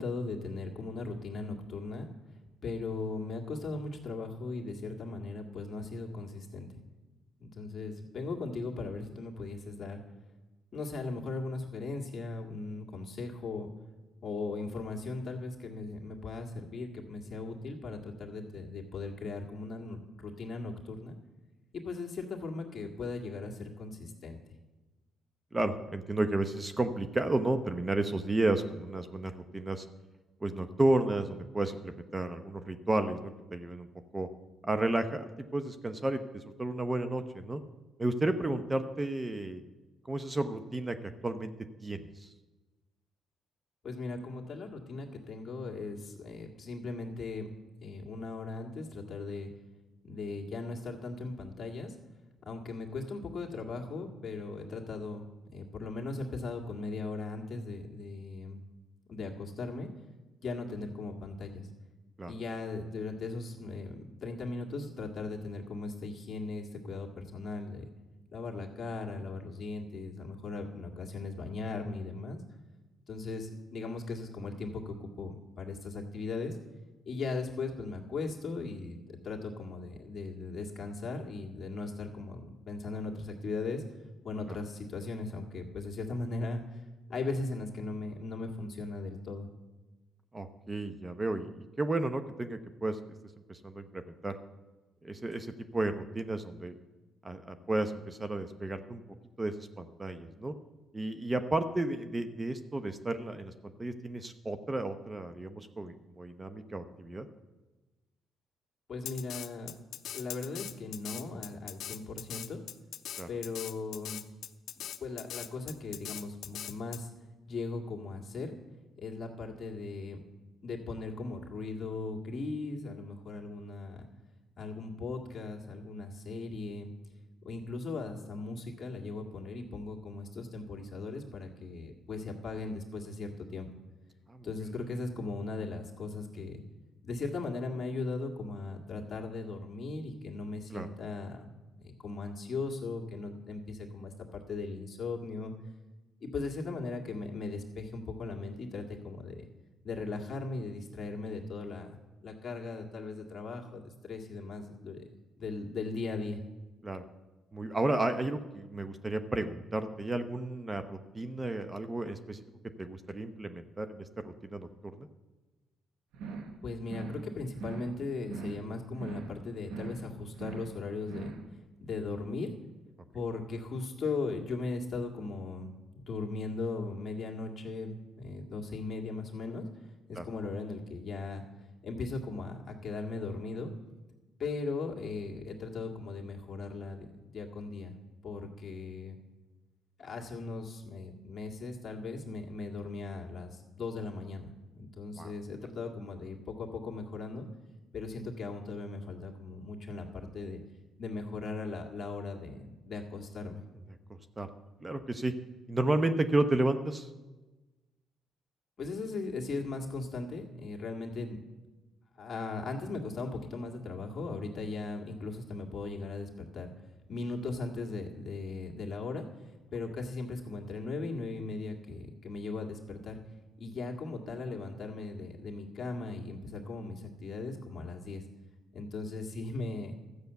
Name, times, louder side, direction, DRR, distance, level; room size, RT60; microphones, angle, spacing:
voice 1, 0.0-2.1 2.6-6.7 7.4-10.0 10.7-13.7 14.2-21.2 21.7-24.4 43.8-47.5 47.8-49.5 50.0-52.0 52.5-55.2 55.5-58.6 59.1-59.9 60.4-61.7 62.3-67.8 68.3-72.4 73.1-76.6 77.1-83.8 84.2-86.8 87.1-89.5 108.9-109.7 110.1-112.6 113.3-114.2 115.0-117.1 117.5-118.5 119.0-120.2 120.6-124.1 124.6-126.9 127.4-133.7 134.4-136.6 137.0-141.5 141.8-145.5 146.2-149.4 149.8-152.0 152.2-155.0 155.4-156.4 166.6-171.3 171.8-172.5 173.1-175.7 175.9-179.7 180.1-181.4 181.8-183.7 184.4-187.9 188.2-189.2 190.0-197.5 197.9-200.6 201.0-203.6 208.8-211.4 212.2-216.7 217.1-219.2 219.7-223.2 223.6-228.2 228.7-229.9, left 3 dB, 50° left, 0 dB, 1.9 m, -38 dB
voice 2, 25.5-29.9 30.4-33.9 34.1-34.3 34.6-37.6 38.0-39.6 40.0-41.5 41.8-42.3 62.2-62.3 90.3-93.0 93.5-94.4 95.0-96.8 97.2-99.0 99.4-100.5 100.9-107.3 113.2-113.3 134.3-134.5 140.7-140.9 156.8-157.0 157.5-162.4 162.8-165.1 180.2-180.3 195.2-195.3 204.4-204.5 204.8-205.3 205.7-207.1, right 2 dB, 20° right, 9 dB, 0.8 m, -32 dB
Drum kit, 109.1-117.0, left 10 dB, 75° left, 0.6 m, -41 dB
sound 1, 166.1-166.6 166.8-167.3 167.5-168.0 168.2-168.7 168.9-169.4 169.6-170.1 170.3-170.8 171.0-171.5, right 4 dB, 90° right, 1.0 m, -41 dB
13.0 x 6.7 x 8.1 m, 1.2 s
cardioid pair, 90°, 0 cm